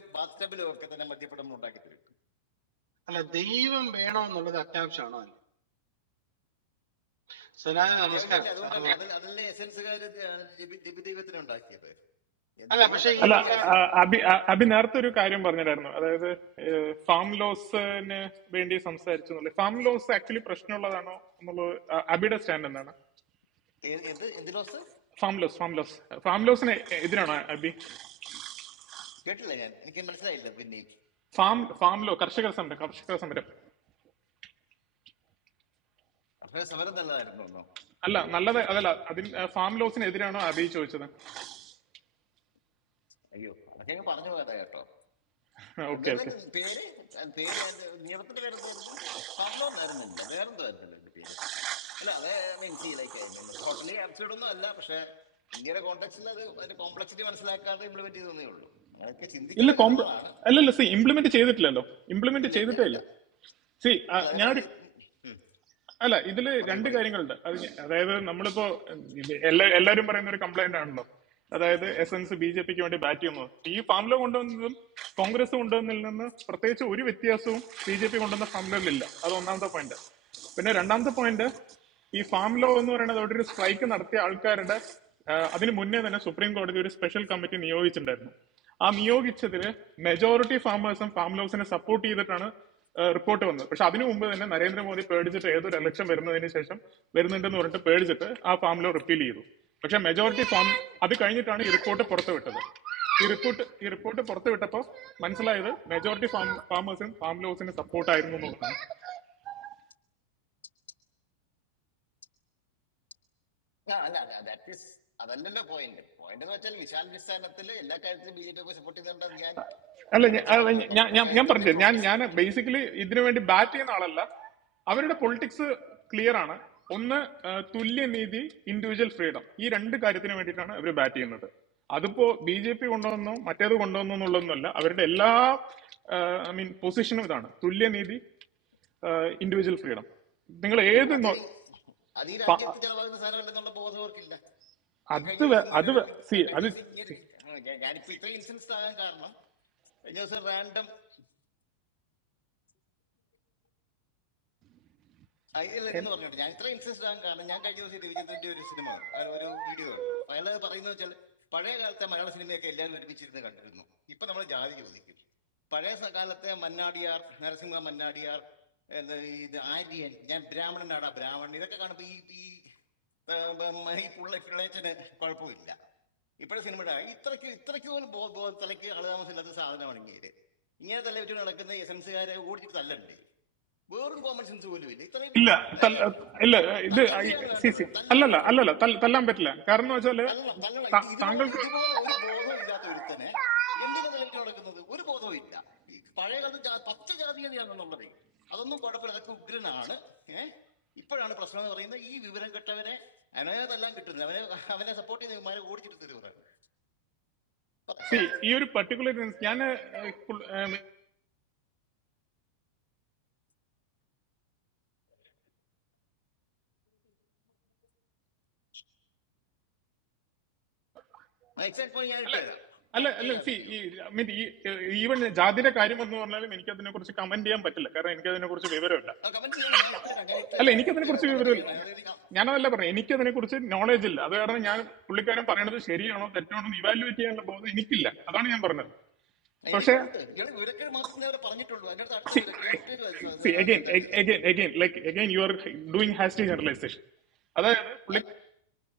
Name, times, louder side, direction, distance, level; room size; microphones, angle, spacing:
voice 1, 0.0-2.0 7.9-11.9 12.6-13.8 23.8-24.9 29.2-30.9 36.4-37.7 43.3-44.9 45.8-49.0 49.4-51.4 52.0-55.1 55.5-58.7 58.9-60.3 62.4-63.0 64.2-64.7 65.0-65.4 66.6-67.0 113.9-114.9 115.2-119.6 120.2-121.8 122.3-122.4 140.9-141.5 142.1-144.4 145.1-149.3 150.0-150.9 155.5-161.2 161.5-163.8 164.2-165.0 165.7-168.4 168.9-172.7 173.3-175.8 176.4-180.3 180.8-183.2 183.9-185.4 185.8-186.0 186.9-188.6 190.2-193.4 193.8-198.1 198.5-200.6 201.1-206.3 208.0-208.2 218.7-218.8 221.6-222.6 222.9-223.7 229.2-230.7 231.0-232.2 239.6-244.1 248.1-248.2, left 5 dB, 65° left, 1.5 m, -36 dB
voice 2, 3.1-5.3 7.3-8.4 8.7-8.9 12.7-13.6, right 10 dB, 65° right, 1.1 m, -27 dB
voice 3, 13.2-22.9 25.2-29.2 31.3-33.4 38.0-41.7 45.6-46.2 47.5-47.7 49.0-49.6 50.2-50.3 51.2-52.1 53.5-53.7 55.5-55.6 59.6-60.0 60.4-63.0 63.8-64.6 66.0-71.0 71.5-80.1 80.3-81.6 82.1-84.9 85.3-88.3 88.8-92.5 92.9-96.8 97.1-99.4 99.8-109.2 109.5-109.7 119.6-119.7 120.1-124.5 124.9-131.4 131.9-135.6 136.1-138.2 139.0-140.0 140.5-141.4 142.5-142.6 145.1-146.1 146.3-146.7 155.9-156.1 158.3-160.2 185.3-187.3 187.6-190.3 190.9-194.2 208.0-210.8 222.3-222.4 222.9-229.0 229.6-231.8 232.3-238.9 239.7-240.1 242.3-242.8 243.1-247.0 247.6-248.2, right 13 dB, 35° right, 1.4 m, -27 dB
26.5 x 24.0 x 9.3 m
figure-of-eight pair, 90°, 0 cm